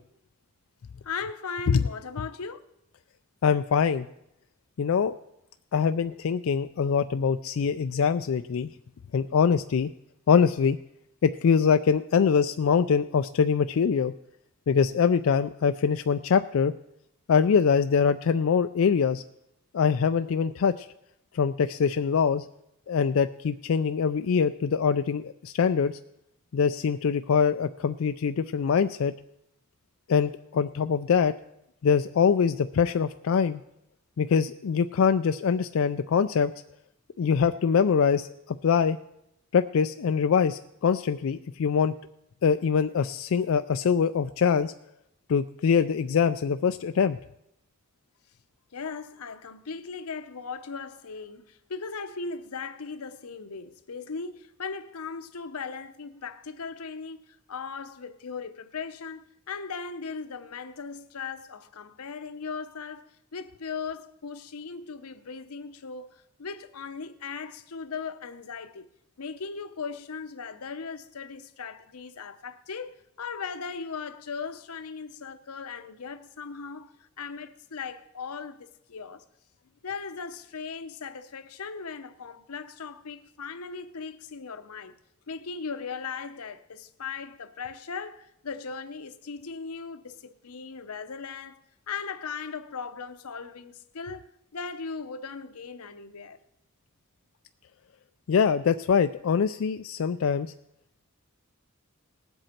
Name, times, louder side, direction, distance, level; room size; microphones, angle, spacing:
voice 1, 1.0-2.6 48.7-57.2 57.5-63.1 63.3-68.9 69.2-79.2 79.8-85.0 85.3-91.6 91.9-96.4, left 5 dB, 90° left, 0.8 m, -38 dB
voice 2, 3.4-4.1 4.8-5.1 5.7-8.7 9.1-9.9 10.3-10.8 11.2-14.1 14.7-16.7 17.3-19.2 19.7-20.9 21.3-22.5 22.9-26.0 26.5-29.1 30.1-31.3 31.8-33.6 34.2-36.5 37.2-39.0 39.5-41.9 42.4-44.7 45.3-47.2 98.3-100.5, left 6 dB, 65° left, 0.4 m, -23 dB
19.0 x 7.9 x 4.4 m
head